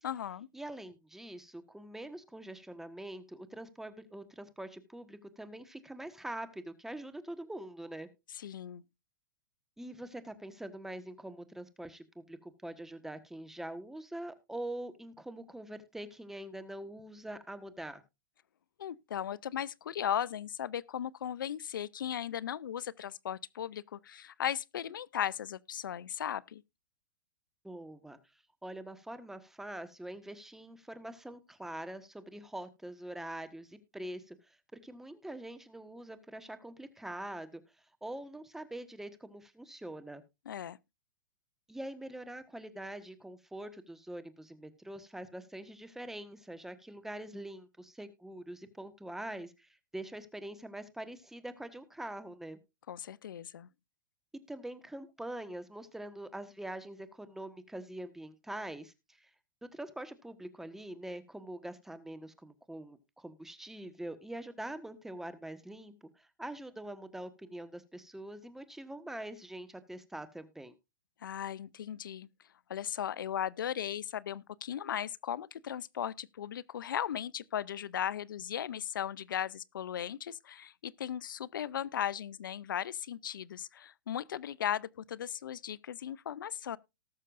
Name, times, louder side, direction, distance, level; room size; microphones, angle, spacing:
voice 1, 0.0-0.5 8.4-8.8 18.8-26.6 40.5-40.8 52.9-53.7 71.2-72.3 72.7-86.8, left 10 dB, 90° left, 0.5 m, -37 dB
voice 2, 0.5-8.1 9.8-18.0 27.6-28.2 28.6-37.6 38.0-40.2 41.7-52.6 54.5-59.3 59.6-70.7, right 1 dB, 5° right, 1.2 m, -44 dB
19.0 x 6.6 x 2.5 m
hypercardioid pair, 135°, 11 cm